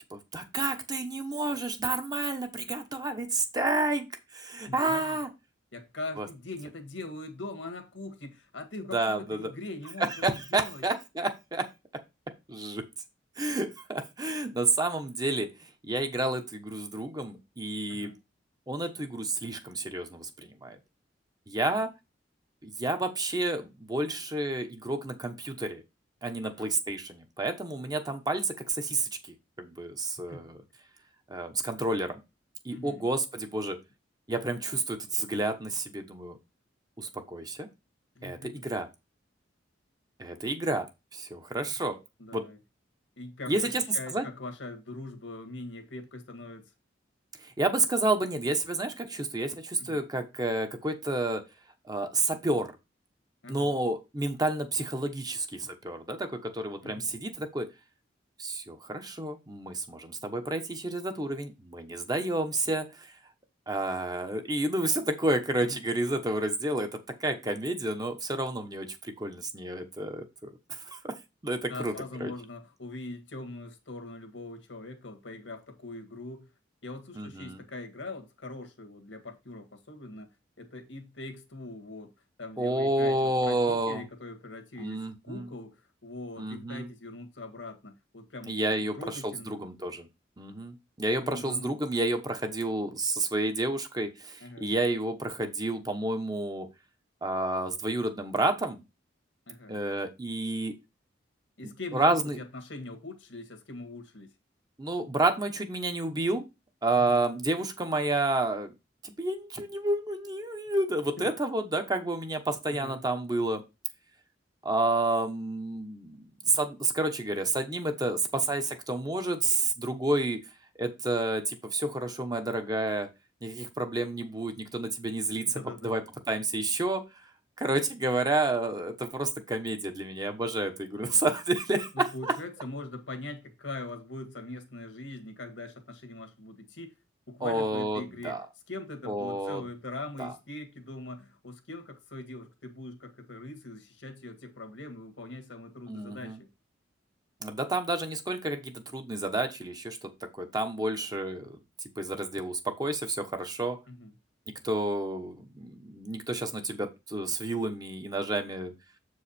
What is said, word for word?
Типа: "Да как ты не можешь нормально приготовить стейк? А!" Да, я каждый день Просто. это делаю дома на кухне, а ты в Да, какой-то да-да. игре не можешь это сделать. Жуть. На самом деле, я играл эту игру с другом, Мгм. и он эту игру слишком серьезно воспринимает. Я я вообще больше игрок на компьютере, а не на "Плейстейшене", поэтому у меня там пальцы как сосисочки, как бы с, Хм. э, с контроллером. И, о Мгм. господи боже, я прям чувствую этот взгляд на себе, думаю: "Успокойся, это Мгм. игра". Это игра, всё хорошо. Да, Вот и как вы если честно ощущаете, сказать как ваша дружба менее крепкой становится? Я бы сказал бы нет. Я себя знаешь как чувствую? Я себя Мгм. чувствую как, э, какой-то, а, сапер, Ага. но ментально-психологический сапер, да, такой, который вот прям Мгм. сидит и такой: "Всё хорошо, мы сможем с тобой пройти через этот уровень, мы не сдаемся". А, и, ну, всё такое, короче говоря, из этого раздела. Это такая комедия, но всё равно мне очень прикольно с ней это это ну, это Да, круто, сразу короче. можно увидеть темную сторону любого человека, вот поиграв в такую игру. Я вот слышал, еще есть Мгм. такая игра, вот хорошая вот для партнеров особенно, это It Takes Two, вот. Там, где вы играете вот в родителей, О! которые превратились в Мгм. кукол, вот, и Мгм. пытаетесь вернуться обратно. Вот прям вот Я её прошел с трогательно. другом тоже. Мгм. Я её Ну прошел с да. другом, я её проходил со своей девушкой, и Ага. я его проходил, по-моему, а, с двоюродным братом. Ага. Э, и И с кем из вас эти разный отношения ухудшились, а с кем улучшились? Ну, брат мой чуть меня не убил, Мгм. а, девушка моя, типа: "Я ничего не могу, не" да, вот это вот, да, как бы у меня постоянно Ага. там было. Ам, с од с короче говоря, с одним это спасайся кто может, с другой это типа: "Всё хорошо, моя дорогая, никаких проблем не будет, никто на тебя не злится, поп Да-да-да. давай попытаемся еще". Короче говоря, это просто комедия для меня. Я обожаю эту игру на самом деле. Ну, получается, можно понять, какая у вас будет совместная жизнь и как дальше отношения ваши будут идти буквально по О этой игре. да, С кем-то это будет о целая драма, да. истерики дома, вот с кем, как со своей девушкой, ты будешь как это рыцарь защищать ее от всех проблем и выполнять самые трудные Мгм. задачи. Да там даже не сколько какие-то трудные задачи или еще что-то такое. Там больше типа из раздела: "Успокойся, всё хорошо, Мгм. никто никто щас на тебя т с вилами и ножами"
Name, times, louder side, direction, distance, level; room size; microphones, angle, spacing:
voice 1, 0.1-4.1 4.3-5.3 6.2-6.3 8.9-9.4 10.2-11.7 12.5-12.8 13.4-15.5 15.9-18.1 18.7-20.8 21.5-21.9 22.6-25.8 26.2-29.1 29.6-30.6 31.3-32.2 32.6-33.8 34.3-36.4 37.0-37.7 38.2-38.9 40.2-40.9 41.1-42.0 42.3-42.5 43.5-43.8 44.1-44.3 47.4-51.4 51.9-52.7 53.5-57.7 58.4-63.1 63.7-66.9 67.2-71.1 71.4-71.9 72.2-72.3 77.1-77.6 82.6-84.0 84.8-85.5 86.4-86.9 88.5-90.1 90.4-96.7 97.2-98.8 99.7-100.8 101.6-102.4 104.8-106.4 106.8-108.7 109.0-113.6 114.6-120.4 120.8-123.1 123.4-127.0 127.6-132.3 137.4-138.4 139.1-139.6 140.2-140.3 145.9-146.4 147.4-151.6 152.0-153.8 154.6-158.7, right 2 dB, 20° right, 1.0 m, -30 dB
voice 2, 4.7-5.2 5.7-10.1 10.5-10.8 17.9-18.2 26.4-26.7 30.3-30.5 32.7-33.1 38.2-38.6 42.2-42.6 43.2-46.6 49.8-50.0 53.4-53.8 56.8-57.1 65.7-65.8 67.4-67.6 71.7-76.5 76.8-80.3 80.6-82.1 82.4-89.6 91.2-91.8 94.4-94.7 99.5-99.8 101.6-102.0 102.4-104.3 107.0-107.2 111.2-111.3 112.7-113.0 125.3-125.9 131.0-131.2 131.9-136.9 137.3-138.4 138.7-146.5 153.9-154.1, left 2 dB, 80° left, 1.8 m, -42 dB
7.7 x 4.8 x 4.3 m
head